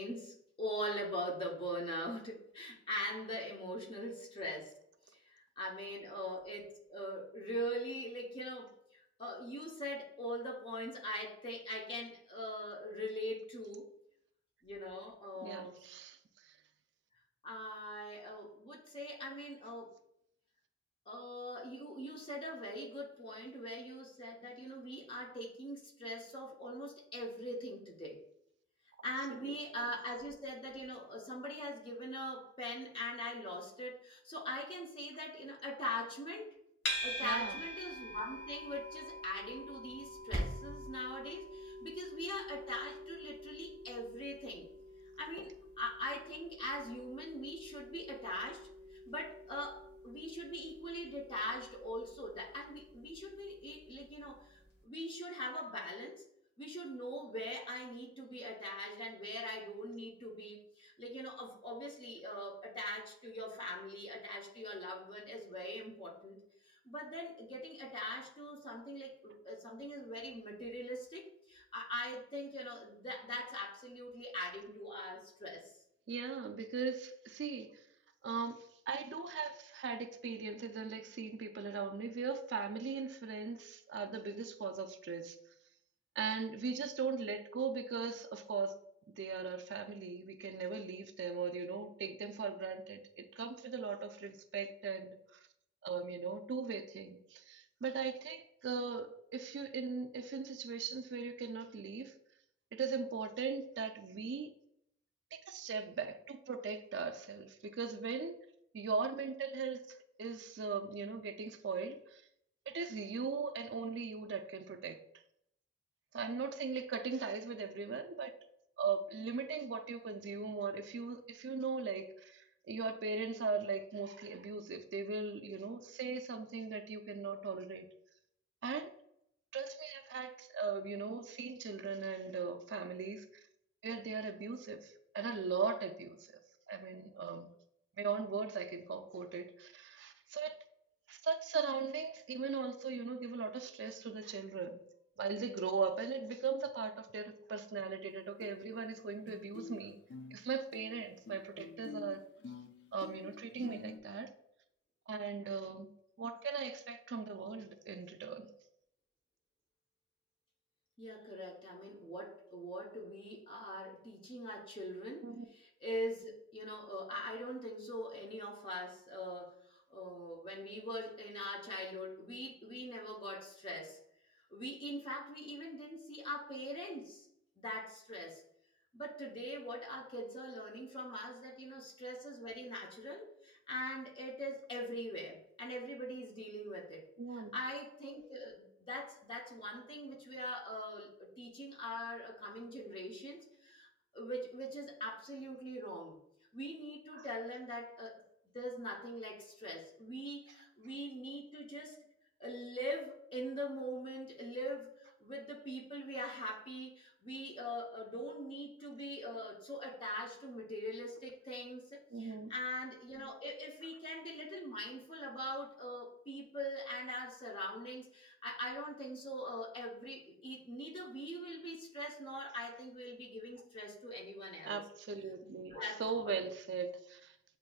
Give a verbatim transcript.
It's all about the burnout and the emotional stress. I mean, uh, it's uh, really like, you know, uh, you said all the points I think I can uh, relate to, you Yeah. know. Uh, I uh, would say, I mean, uh, uh, you you said a very good point where you said that you know we are taking stress of almost everything today, and we Absolutely. uh, as you said that you know uh, somebody has given a pen and I lost it, so I can say that you know attachment Yeah. attachment is one thing which is adding to these stresses nowadays, because we are attached to literally everything. I mean, i, I think as human we should be attached, but uh, we should be equally detached also, that and we, we should be eh, like you know we should have a balance. We should know where I need to be attached and where I don't need to be. Like you know of- obviously uh, attached to your family, attached to your loved one is very important, but then getting attached to something like uh, something is very materialistic, i, I think you know that that's absolutely adding to our stress. Yeah, because see, um, I do have had experiences and like seen people around me where family and friends are the biggest cause of stress. And we just don't let go because, of course, they are our family. We can never leave them or, you know, take them for granted. It comes with a lot of respect and, um, you know, two-way thing. But I think uh, if you in if in situations where you cannot leave, it is important that we take a step back to protect ourselves, because when your mental health is uh, you know getting spoiled, it is you and only you that can protect. So I'm not saying like cutting ties with everyone, but uh, limiting what you consume, or if you if you know like your parents are like mostly abusive, they will you know say something that you cannot tolerate. And trust me, I've had uh, you know seen children and uh, families where they are abusive, and a lot abusive. I mean, um, beyond words, I can co- quote it. So it, such surroundings even also, you know, give a lot of stress to the children while they grow up, and it becomes a part of their personality that okay, everyone is going to abuse me if my parents, my protectors are, um, you know, treating me like that. And um, what can I expect from the world in return? Yeah, correct. I mean, what what we are teaching our children Mhm. is, you know, uh, I I don't think so. Any of us, uh, uh, when we were in our childhood, we we never got stress. We, in fact, we even didn't see our parents that stress. But today, what our kids are learning from us, that you know, stress is very natural and it is everywhere, and everybody is dealing with it. Yeah. I think uh, that's that's one thing which we are uh, teaching our uh, coming generations, which which is absolutely wrong. We need to tell them that uh, there's nothing like stress. We we need to just uh, live in the moment, live with the people we are happy. We uh, uh, don't need to be uh, so attached to materialistic things. Mhm. And you know if, if we can be little mindful about uh, people and our surroundings, I, I don't think so. Uh, every e- neither we will be stressed, nor I think we'll be giving stress to anyone else. Absolutely. That's So well what. said.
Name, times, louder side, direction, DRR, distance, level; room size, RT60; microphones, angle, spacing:
voice 1, 0.0-4.7 5.1-13.9 14.6-15.9 17.4-19.9 21.1-28.2 29.0-36.6 37.0-44.7 45.2-56.2 56.6-66.4 66.6-75.6 79.3-79.5 161.0-165.3 165.5-174.0 174.5-177.3 177.6-178.4 178.9-187.0 187.3-193.9 194.1-196.1 196.5-198.2 198.5-202.0 202.4-224.8 225.4-226.3, equal, 30° left, -2 dB, 0.9 m, -43 dB
voice 2, 15.4-16.2 16.4-16.5 29.4-29.5 37.2-37.6 76.1-77.7 78.2-85.4 86.2-88.7 89.2-95.4 95.8-102.1 102.7-104.5 105.3-108.4 108.7-112.2 112.7-115.0 116.1-118.3 118.8-127.9 128.6-128.9 129.5-133.3 133.8-136.2 136.7-137.5 138.0-140.5 141.1-144.8 145.2-150.0 150.3-152.2 152.9-154.3 155.1-155.9 156.2-158.5 165.2-165.4 187.2-187.5 197.2-197.3 212.1-212.5 224.7-227.6, right 5 dB, 75° right, 8 dB, 0.4 m, -39 dB
sound 1, 36.9-54.1, equal, 80° left, 1.2 m, -47 dB
sound 2, 39.9-40.9, equal, 15° right, 0.8 m, -39 dB
sound 3, 148.0-148.1 148.4-149.0 149.3-154.0, left 5 dB, 65° left, 0.4 m, -49 dB
7.5 x 2.6 x 2.3 m, 0.73 s
head